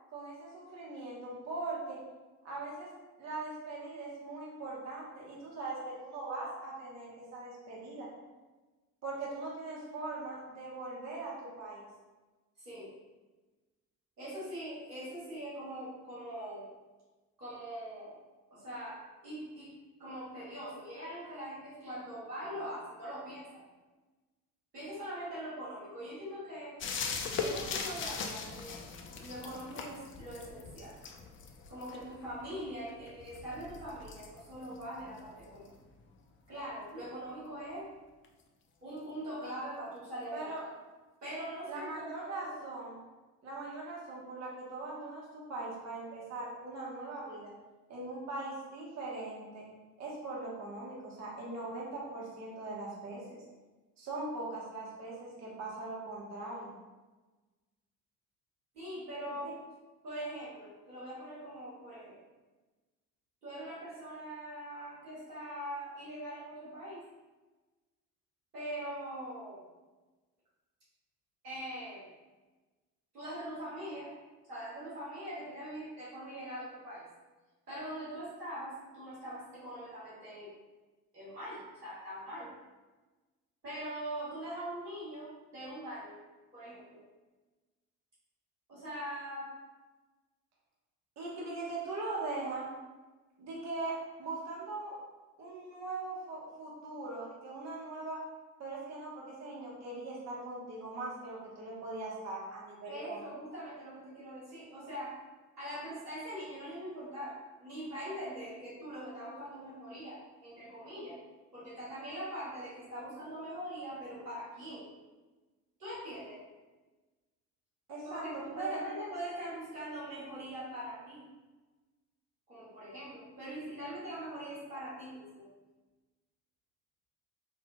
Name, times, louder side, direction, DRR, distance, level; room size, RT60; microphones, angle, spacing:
voice 1, 0.1-2.0 2.4-2.9 3.2-8.1 9.0-11.8 40.3-40.6 41.7-42.9 43.4-47.5 47.9-49.6 50.0-53.2 54.0-56.7 91.2-92.7 93.4-94.9 95.4-98.2 98.6-103.2 117.9-118.9, right 2 dB, 35° right, -5 dB, 1.2 m, -40 dB
voice 2, 12.6-12.9 14.2-16.6 17.4-18.2 18.5-19.7 20.0-23.6 24.7-26.7 27.3-28.8 29.1-31.0 31.7-35.7 36.5-37.9 38.8-40.5 41.2-42.5 58.7-59.5 60.0-62.1 63.4-67.0 68.5-69.6 71.4-72.1 73.1-74.1 74.5-77.0 77.7-80.5 81.1-82.5 83.6-86.2 86.5-87.0 88.7-89.5 102.9-105.1 105.5-111.2 111.5-114.8 115.8-116.4 118.0-121.2 122.5-125.4, right 1 dB, 90° right, -10 dB, 1.3 m, -42 dB
sound 1, 26.8-36.2 38.2-38.3, left 5 dB, 30° left, 0.4 m, -41 dB
4.2 x 2.7 x 2.2 m, 1.2 s
figure-of-eight pair, 55°, 46 cm